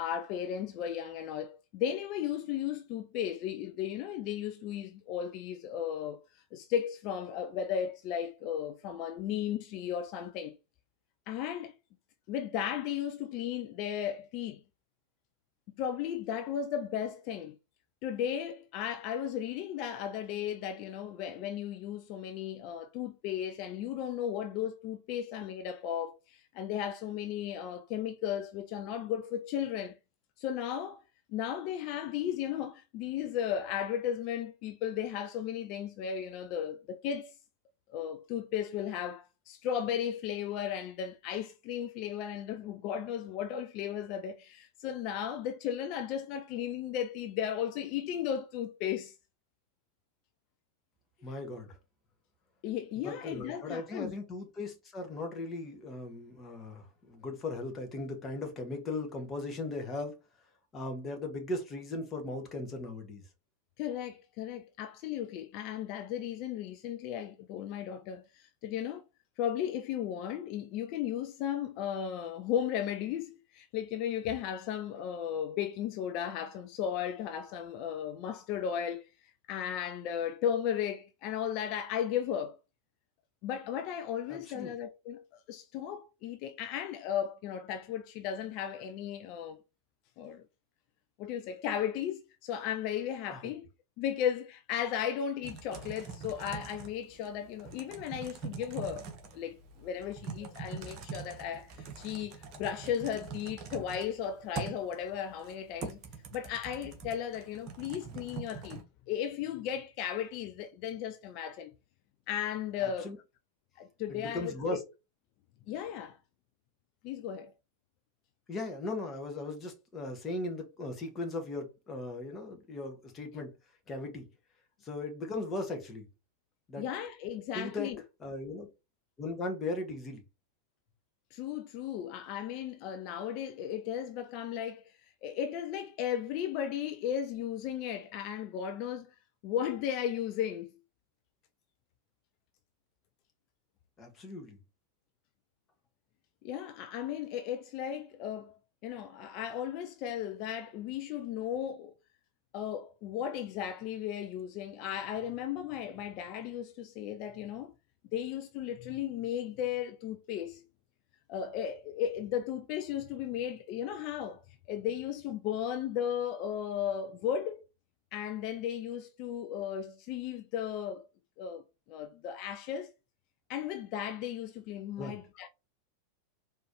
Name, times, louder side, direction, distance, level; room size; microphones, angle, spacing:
voice 1, 0.0-10.6 11.3-11.7 12.3-14.6 15.8-17.6 18.0-30.0 30.4-31.0 31.3-37.3 37.9-49.1 52.6-54.1 63.8-69.0 69.4-82.6 83.4-89.6 90.2-90.4 91.2-93.7 94.0-99.1 99.3-106.0 106.3-111.7 112.3-113.1 113.8-114.8 115.7-116.2 117.0-117.5 126.8-128.0 131.3-139.1 139.4-140.8 146.4-151.9 152.5-157.7 158.1-160.6 161.3-164.4 164.7-167.6 168.1-171.1 171.4-171.6 171.9-172.9 173.5-175.5, left 9 dB, 40° left, 0.4 m, -35 dB
voice 2, 51.2-51.8 53.0-60.1 60.7-63.2 84.3-84.7 93.3-93.4 112.8-113.2 114.1-114.8 118.5-123.5 123.9-124.3 124.8-126.1 126.7-126.8 127.5-127.9 128.2-128.7 129.2-130.2 144.0-144.6 175.0-175.2, left 2 dB, 25° left, 1.4 m, -38 dB
Typing, 95.4-108.8, right 5 dB, 35° right, 1.2 m, -44 dB
4.5 x 3.1 x 3.0 m
figure-of-eight pair, 90°, 0 cm